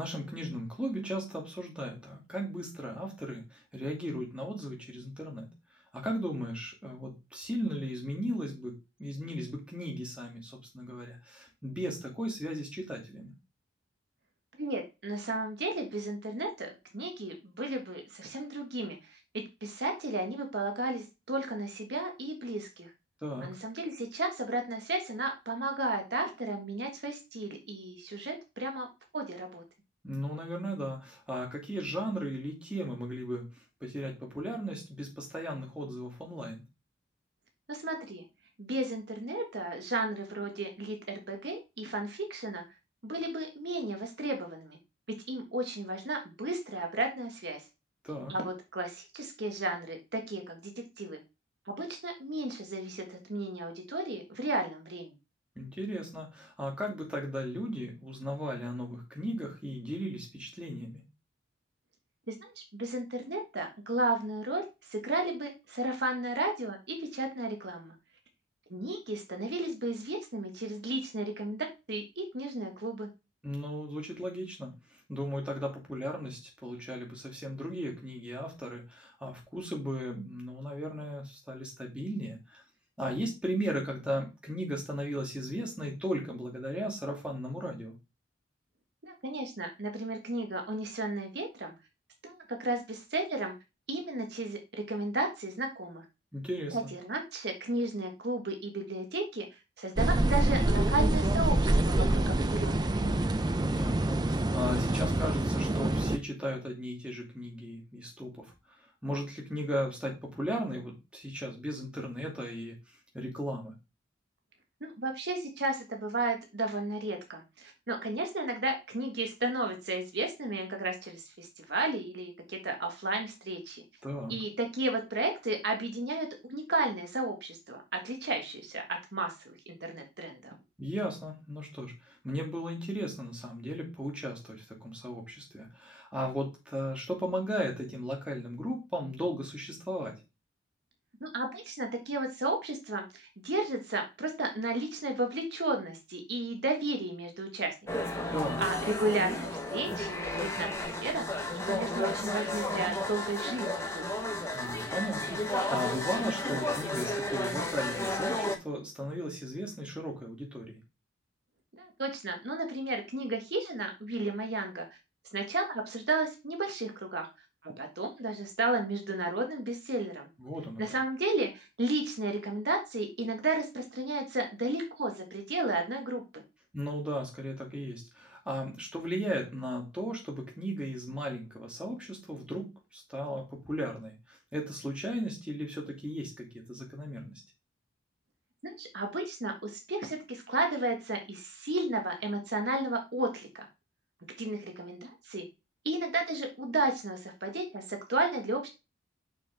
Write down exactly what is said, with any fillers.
В нашем книжном клубе часто обсуждают, а как быстро авторы реагируют на отзывы через интернет. А как думаешь, э, вот сильно ли изменилось бы, изменились бы книги сами, собственно говоря, без такой связи с читателями? Привет. На самом деле, без интернета книги были бы совсем другими. Ведь писатели, они бы полагались только на себя и близких. А на Так, самом деле сейчас обратная связь, она помогает авторам менять свой стиль и сюжет прямо в ходе работы. ну, наверное, да. А какие жанры или темы могли бы потерять популярность без постоянных отзывов онлайн? Но смотри, без интернета жанры вроде лит-эр пэ гэ и фанфикшена были бы менее востребованными, ведь им очень важна быстрая обратная связь. А Так. вот классические жанры, такие как детективы, обычно меньше зависят от мнения аудитории в реальном времени. Интересно. А как бы тогда люди узнавали о новых книгах и делились впечатлениями? Ты знаешь, без интернета главную роль сыграли бы сарафанное радио и печатная реклама. Книги становились бы известными через личные рекомендации и книжные клубы. Ну, звучит логично. Думаю, тогда популярность получали бы совсем другие книги и авторы, а вкусы бы, ну, наверное, стали стабильнее. А есть примеры, когда книга становилась известной только благодаря сарафанному радио? Да, конечно, например, книга «Унесенная ветром» стала как раз бестселлером именно через рекомендации знакомых. Интересно. Кстати, раньше книжные клубы и библиотеки создавали даже локальные сообщества как популярных книг. Понятно. А сейчас кажется, что все читают одни и те же книги из топов. Может ли книга стать популярной вот сейчас без интернета и рекламы? Ну, вообще сейчас это бывает довольно редко. Но, конечно, иногда книги становятся известными как раз через фестивали или какие-то оффлайн встречи. Так. И такие вот проекты объединяют уникальные сообщества, отличающиеся от массовых интернет-трендов. Ясно. Ну что ж, мне было интересно на самом деле поучаствовать в таком сообществе. А вот э, что помогает этим локальным группам долго существовать? Ну, обычно такие вот сообщества держатся просто на личной вовлеченности и доверии между участниками. Так. А регулярные встречи и атмосфера, они, конечно, очень важны для долгой жизни. М, понятно. А бывало, что книга из такого локального сообщества становилась известной широкой аудитории? Да, точно. Ну, например, книга «Хижина» Уильяма Янга сначала обсуждалась в небольших кругах, а потом даже стала международным бестселлером. Вот оно На как. самом деле, личные рекомендации иногда распространяются далеко за пределы одной группы. Ну да, скорее так и есть. А что влияет на то, чтобы книга из маленького сообщества вдруг стала популярной? Это случайность или все-таки есть какие-то закономерности? Знаешь, обычно успех все-таки складывается из сильного эмоционального отклика, активных рекомендаций и иногда даже удачного совпадения с актуальной для общества.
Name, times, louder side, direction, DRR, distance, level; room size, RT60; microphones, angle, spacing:
voice 1, 0.0-5.5 5.9-8.7 9.0-13.3 23.2-23.5 30.0-33.4 33.8-36.6 48.0-48.3 55.6-61.0 73.4-74.7 75.1-82.6 83.0-87.9 96.3-96.8 103.5-112.7 113.1-113.7 124.0-124.4 130.8-140.2 148.3-148.6 154.5-160.8 170.4-170.9 176.7-182.6 182.9-187.3, equal, 5° right, -1 dB, 2.4 m, -36 dB
voice 2, 14.6-22.9 23.4-28.9 29.1-29.6 37.7-38.2 38.6-42.6 43.0-44.8 45.3-47.6 48.3-51.2 51.7-55.1 62.3-64.6 64.9-67.9 68.7-73.1 89.0-91.7 92.2-93.5 93.9-96.0 96.7-99.5 99.8-103.1 114.8-123.8 124.3-130.5 141.2-148.1 148.6-154.0 161.7-164.9 165.3-167.3 167.6-170.3 170.8-176.4 188.6-193.7 194.4-195.4 195.8-198.7, right 2 dB, 60° right, 3 dB, 1.5 m, -33 dB
sound 1, 100.0-106.2, right 1 dB, 20° right, 0.5 m, -27 dB
sound 2, 147.9-158.6, left 1 dB, 15° left, 1.0 m, -33 dB
6.7 x 6.1 x 3.5 m, 0.25 s
head